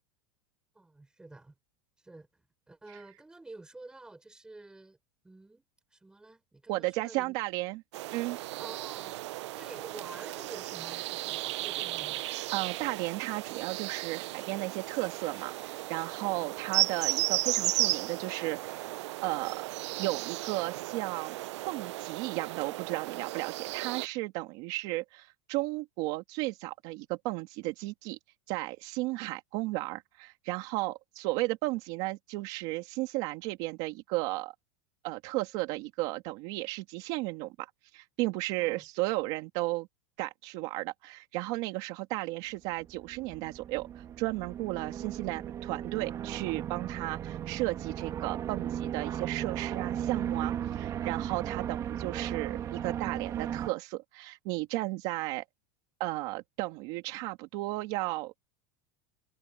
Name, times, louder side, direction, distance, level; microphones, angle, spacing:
voice 1, 0.8-1.5 2.0-2.3 2.7-5.0 5.2-5.6 5.9-7.3 8.6-12.2 16.4-16.5 38.6-38.8, right 2 dB, 5° right, 5.5 m, -49 dB
voice 2, 6.7-7.8 8.1-8.4 12.2-19.0 19.2-19.6 20.0-21.4 21.7-28.2 28.5-34.5 35.0-39.9 40.2-55.4 56.0-58.4, right 20 dB, 45° right, 2.0 m, -34 dB
sound 1, 7.9-24.1, right 17 dB, 85° right, 0.4 m, -35 dB
Helicopter Distant Los Angeles River, 42.7-53.7, right 10 dB, 25° right, 1.3 m, -36 dB
supercardioid pair, 170°, 14 cm